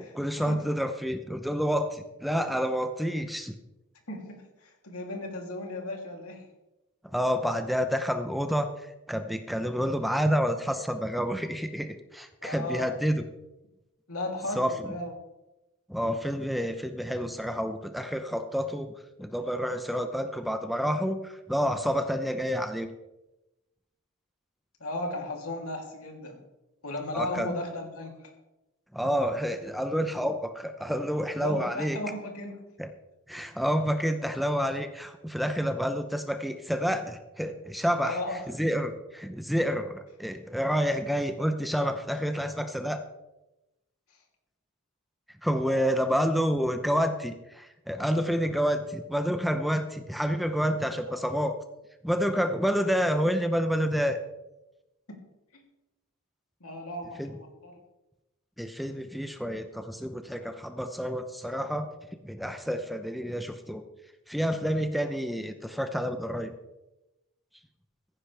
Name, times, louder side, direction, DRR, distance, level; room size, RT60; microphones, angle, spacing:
voice 1, 0.0-3.5 7.1-13.2 14.5-14.9 15.9-18.9 19.2-22.9 27.1-27.5 28.9-32.0 32.8-32.9 33.3-38.2 38.6-43.0 45.4-51.6 52.0-54.2 57.2-57.3 58.6-61.9 62.2-63.8 64.3-66.5, equal, ahead, 7 dB, 0.7 m, -29 dB
voice 2, 4.1-6.4 12.4-12.9 14.1-15.1 24.8-26.4 26.8-28.3 31.4-32.5 33.3-33.5 38.0-38.4 45.6-46.2 55.1-55.2 55.5-55.6 56.6-57.8, left 1 dB, 85° left, 1 dB, 3.1 m, -36 dB
16.0 x 15.0 x 3.5 m, 0.98 s
head